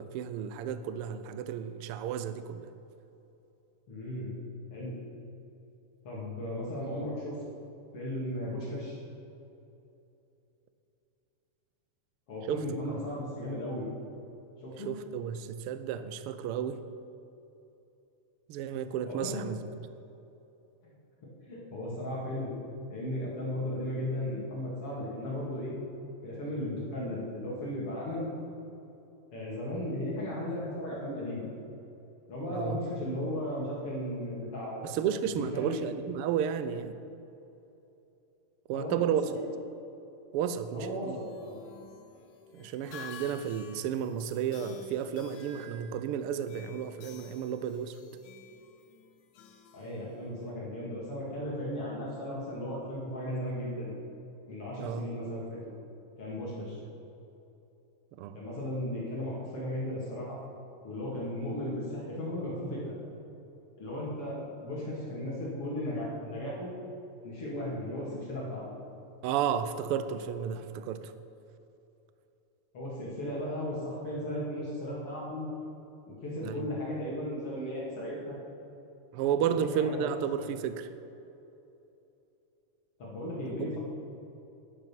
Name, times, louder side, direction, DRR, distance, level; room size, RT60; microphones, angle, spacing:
voice 1, 0.0-2.7 12.5-12.6 12.9-13.0 14.9-16.8 18.5-19.6 32.5-32.8 34.8-36.9 38.7-39.3 40.3-41.2 42.5-48.0 54.8-55.0 58.2-58.4 69.2-71.1 76.4-76.7 79.1-80.9 83.6-83.8, right 8 dB, 90° right, 11 dB, 1.2 m, -32 dB
voice 2, 3.9-4.3 4.7-4.9 6.0-7.3 7.9-9.0 12.3-13.9 14.6-14.9 19.1-19.5 20.8-20.9 21.5-22.5 22.9-25.7 26.2-28.3 29.3-31.4 32.3-34.8 35.2-35.8 38.7-39.1 39.3-39.5 40.7-41.6 49.7-53.9 54.5-55.6 56.2-56.8 58.3-60.4 60.8-63.0 63.8-66.7 67.2-68.6 72.7-75.4 76.1-78.4 79.4-80.1 83.0-83.8, left 1 dB, 50° left, -6 dB, 3.2 m, -36 dB
sound 1, 41.0-50.5, left 5 dB, 90° left, 2.5 m, -51 dB
11.5 x 10.5 x 6.0 m, 2.9 s
omnidirectional pair, 3.3 m